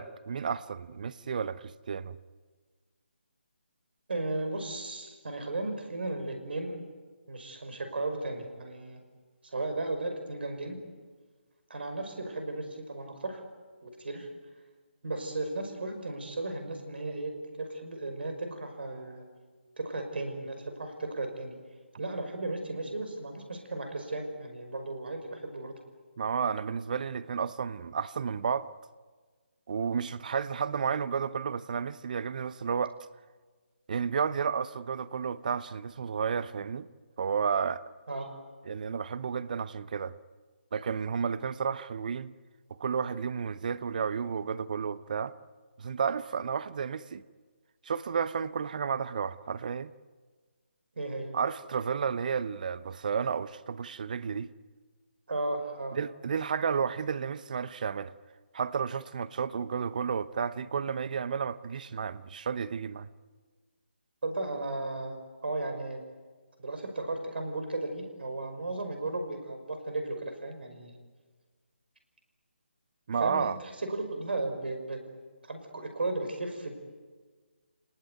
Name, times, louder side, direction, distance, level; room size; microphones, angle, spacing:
voice 1, 0.0-2.2 26.2-28.7 29.7-33.0 33.9-36.9 37.2-37.8 38.7-40.1 40.7-42.3 42.8-45.3 45.8-47.2 47.8-49.9 51.3-54.5 55.9-58.1 58.5-63.1 73.1-73.6, right 6 dB, 45° right, 0.9 m, -32 dB
voice 2, 4.1-6.8 7.3-9.0 9.4-10.8 11.7-13.4 13.8-14.3 15.0-17.3 17.6-19.2 19.8-21.6 22.0-25.7 38.1-38.4 51.0-51.3 55.3-56.0 64.2-65.1 65.4-66.0 66.6-70.9 73.2-75.0 75.5-76.7, right 2 dB, 60° right, 5.5 m, -35 dB
29.5 x 19.5 x 9.4 m
figure-of-eight pair, 150°, 6 cm